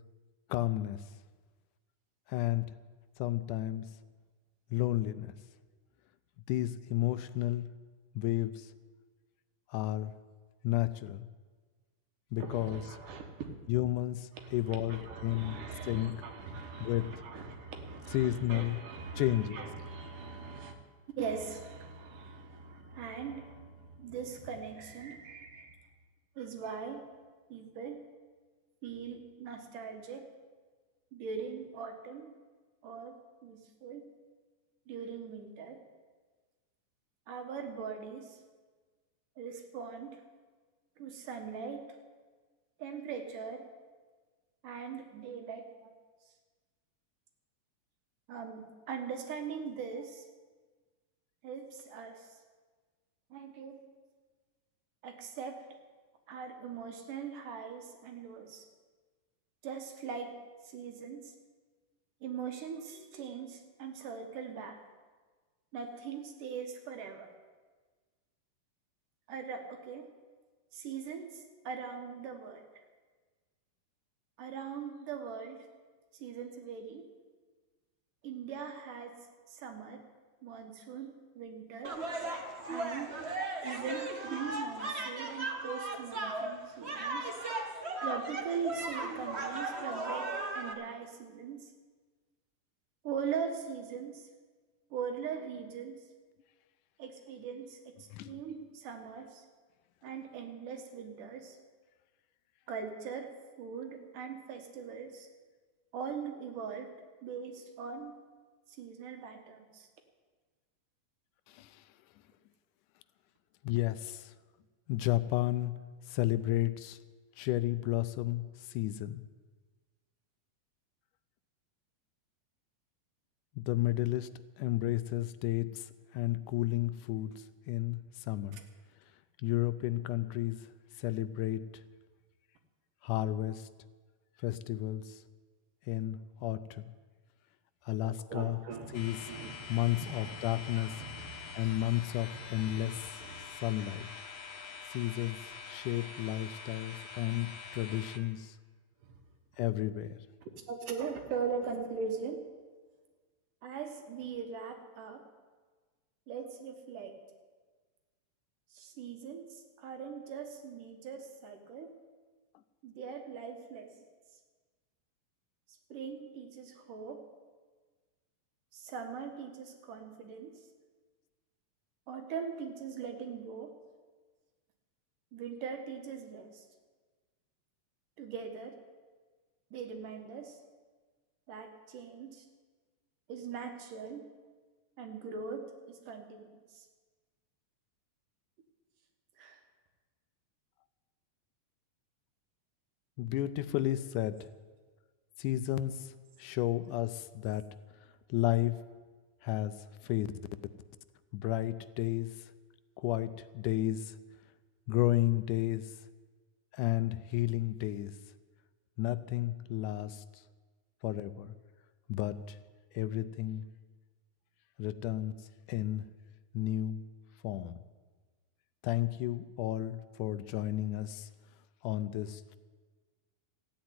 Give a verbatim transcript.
calmness, and sometimes loneliness. These emotional waves are natural because humans evolved in sync with seasonal changes. Yes, and this connection is why people feel nostalgic during autumn or peaceful during winter. Our bodies respond to sunlight, temperature, and daylight hours. Um, understanding this helps us. Thank you. Accept our emotional highs and lows. Just like seasons, emotions change and circle back. Nothing stays forever. Ar- okay. Seasons around the world. Around the world, seasons vary. India has summer, monsoon, winter, and even pre-monsoon and post-monsoon seasons. Tropical sea countries have wet and dry seasons. Polar seasons, polar regions experience extreme summers and endless winters. Culture, food, and festivals all evolved based on seasonal patterns. Yes, Japan celebrates cherry blossom season. The Middle East embraces dates and cooling foods in summer. European countries celebrate harvest festivals in autumn. Alaska sees months of darkness and months of endless sunlight. Seasons shape lifestyles and traditions everywhere. Okay, for the conclusion, as we wrap up, let's reflect. Seasons aren't just nature's cycle, they are life lessons. Spring teaches hope, summer teaches confidence, autumn teaches letting go, winter teaches rest. Together, they remind us that change is natural and growth is continuous. Beautifully said. Seasons show us that life has phases, bright days, quiet days, growing days, and healing days. Nothing lasts forever, but everything returns in new form. Thank you all for joining us on this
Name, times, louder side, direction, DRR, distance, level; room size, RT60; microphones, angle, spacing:
voice 1, 0.5-1.0 2.3-2.7 3.2-3.8 4.7-5.3 6.5-7.7 8.2-8.7 9.7-10.1 10.6-11.3 12.3-12.8 13.7-15.6 15.9-16.1 16.8-17.1 18.1-18.8 19.2-19.6 98.1-98.4 111.5-111.8 113.6-114.3 114.9-115.7 116.1-117.0 117.4-118.4 118.7-119.2 123.6-124.3 124.6-128.0 128.3-128.6 129.4-130.6 131.0-131.6 133.0-133.7 134.4-135.2 135.9-136.9 137.9-138.6 138.9-139.2 139.7-141.0 141.5-143.1 143.6-144.1 144.9-145.4 145.7-148.5 149.6-150.1 193.2-194.4 195.4-196.1 196.4-197.6 198.3-198.8 199.4-199.7 200.1-200.3 201.3-202.3 203.0-204.2 204.9-205.9 206.7-208.1 209.0-210.2 211.0-211.5 212.1-212.6 212.9-213.7 214.8-215.3 215.7-216.0 216.5-217.0 217.4-217.8 218.8-221.3 221.8-222.6, left 15 dB, 80° left, 14 dB, 2.0 m, -32 dB
voice 2, 12.4-13.5 14.4-20.7 21.2-25.8 26.4-27.1 27.5-28.0 28.8-30.3 31.1-32.3 32.8-34.1 34.9-35.8 37.3-38.4 39.4-40.2 41.0-42.0 42.8-43.7 44.6-45.9 48.3-50.3 51.4-52.4 53.3-53.8 55.0-55.8 56.3-58.7 59.6-60.4 60.6-61.3 62.2-64.8 65.7-67.4 69.3-70.1 70.7-72.6 74.4-75.7 76.1-77.1 78.2-79.2 79.5-80.0 80.4-82.0 82.7-83.2 83.6-87.3 88.0-91.7 93.0-94.3 94.9-96.0 97.0-99.4 100.0-101.6 102.7-103.3 103.6-105.3 105.9-106.9 107.2-108.1 108.8-109.9 128.5-128.6 138.3-141.9 142.3-142.8 143.2-143.6 149.0-149.1 150.7-152.4 153.6-155.2 156.3-157.2 158.7-161.9 162.8-163.9 165.9-167.2 168.7-170.5 172.1-173.7 175.3-176.7 178.2-178.8 179.7-180.6 181.5-182.5 183.3-184.2 185.0-186.9 189.4-189.6, right 6 dB, 80° right, 5 dB, 3.1 m, -41 dB
sound 1, 81.8-90.7, right 2 dB, 55° right, 0.7 m, -37 dB
sound 2, 138.9-148.2, left 6 dB, 60° left, 2.1 m, -46 dB
14.5 x 8.8 x 9.4 m, 1.4 s
omnidirectional pair, 3.7 m